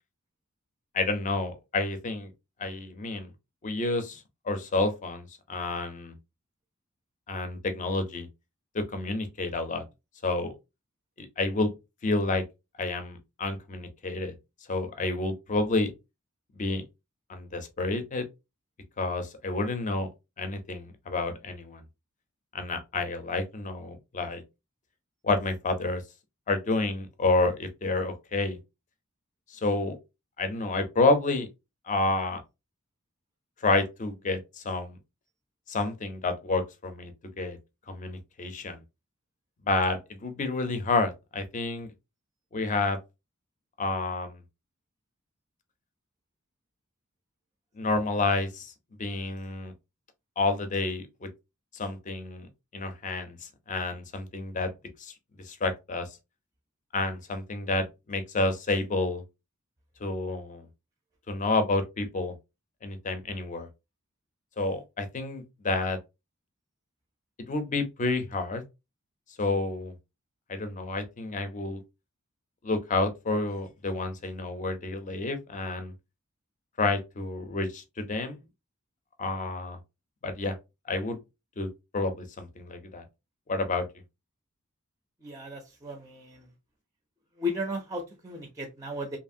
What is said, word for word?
I don't know. I think I mean we use our cell phones and and technology to communicate a lot. So it- I will feel like I am uncommunicated. So I will probably be undesperated because I wouldn't know anything about anyone. And I, I like to know like what my fathers are doing or if they're okay. So I don't know. I probably uh try to get some something that works for me to get communication, but it would be really hard. I think we have um, normalized being all the day with something in our hands and something that dis- distracts us and something that makes us able to to know about people anytime, anywhere. So I think that it would be pretty hard. So I don't know. I think I will look out for the ones I know where they live and try to reach to them. Uh, but yeah, I would do probably something like that. What about you? Yeah, that's true. I mean, we don't know how to communicate nowadays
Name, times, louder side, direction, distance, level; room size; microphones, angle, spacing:
voice 1, 0.9-2.3 2.6-3.3 3.6-6.1 7.3-8.3 8.7-9.8 10.2-10.5 11.2-11.7 12.0-12.4 12.8-14.3 14.7-15.9 16.5-16.8 17.3-18.2 19.0-20.1 20.4-21.8 22.5-24.4 25.2-26.0 26.5-28.6 29.5-30.0 30.4-31.5 31.9-32.4 33.6-35.0 35.7-37.1 37.4-37.6 37.9-38.8 39.6-41.9 42.5-43.0 43.8-44.4 47.8-48.7 49.0-49.7 50.4-51.3 51.7-53.4 53.7-54.7 55.0-55.1 55.5-56.1 56.9-59.2 60.0-60.6 61.3-62.3 62.8-63.7 64.6-66.0 67.5-68.6 69.4-69.9 70.5-71.8 72.6-75.9 76.8-78.4 79.2-79.8 80.2-80.6 80.9-81.2 81.6-81.7 81.9-83.0 83.5-83.9, left 3 dB, 35° left, 0.5 m, -29 dB
voice 2, 85.2-86.4 87.4-89.2, left 1 dB, 15° right, 0.4 m, -35 dB
2.7 x 2.5 x 2.6 m
head